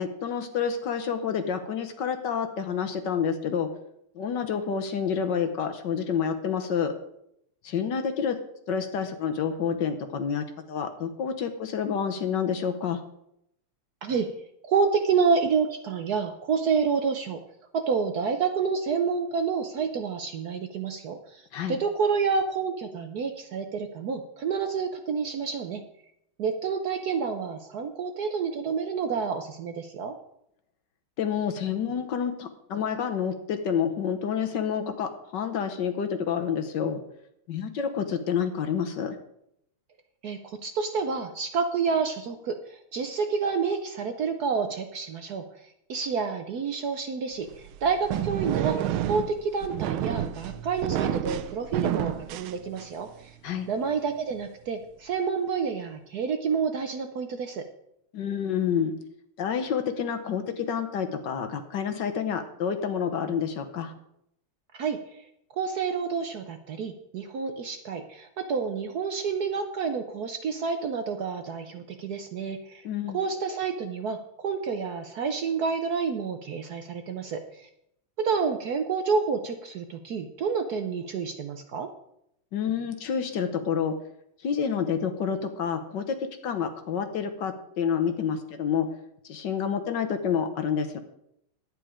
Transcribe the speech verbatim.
ネットのストレス解消法で逆に疲れたって話してたんですけど、どんな情報を信じればいいか正直迷ってます。信頼できるストレス対策の情報源とか見分け方はどこをチェックすれば安心なんでしょうか？はい、公的な医療機関や厚生労働省、あと大学の専門家のサイトは信頼できますよ。はい。出所や根拠が明記されているかも必ず確認しましょうね。ネットの体験談は参考程度にとどめるのがおすすめですよ。でも専門家のた名前が載ってても本当に専門家か判断しにくい時があるんですよ。見分けるコツって何かあります？えーコツとしては、資格や所属、実績が明記されているかをチェックしましょう。医師や臨床心理士、大学教員なら公的団体や学会のサイトでプロフィールも確認できますよ。はい。名前だけでなくて、専門分野や経歴も大事なポイントです。うーん。代表的な公的団体とか学会のサイトにはどういったものがあるんでしょうか？はい。厚生労働省だったり、日本医師会、あと日本心理学会の公式サイトなどが代表的ですね。うん。こうしたサイトには根拠や最新ガイドラインも掲載されてます。普段健康情報をチェックするとき、どんな点に注意してますか？うーん、注意してるところ、記事の出どころとか公的機関が変わっているかっていうのは見てますけども、自信が持てない時もあるんですよ。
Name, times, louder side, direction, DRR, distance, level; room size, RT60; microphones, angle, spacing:
voice 1, 0.0-3.7 4.1-6.9 7.6-8.4 8.7-13.0 21.5-21.8 31.2-37.0 37.5-39.2 53.4-53.7 58.1-58.9 59.4-63.9 72.8-73.2 82.5-83.9 84.4-86.2 86.4-88.9 89.3-91.0, left 7 dB, 65° left, 7 dB, 1.5 m, -28 dB
voice 2, 14.7-17.4 17.7-21.4 21.7-25.8 26.4-30.1 40.2-45.4 45.9-48.8 49.1-53.3 53.7-57.6 64.7-65.2 65.6-72.9 73.1-77.7 78.2-81.9, right 5 dB, 65° right, 7 dB, 1.0 m, -29 dB
sound 1, 47.5-53.1, right 11 dB, 80° right, 1.4 m, -30 dB
11.0 x 9.4 x 5.0 m, 0.77 s
omnidirectional pair, 2.3 m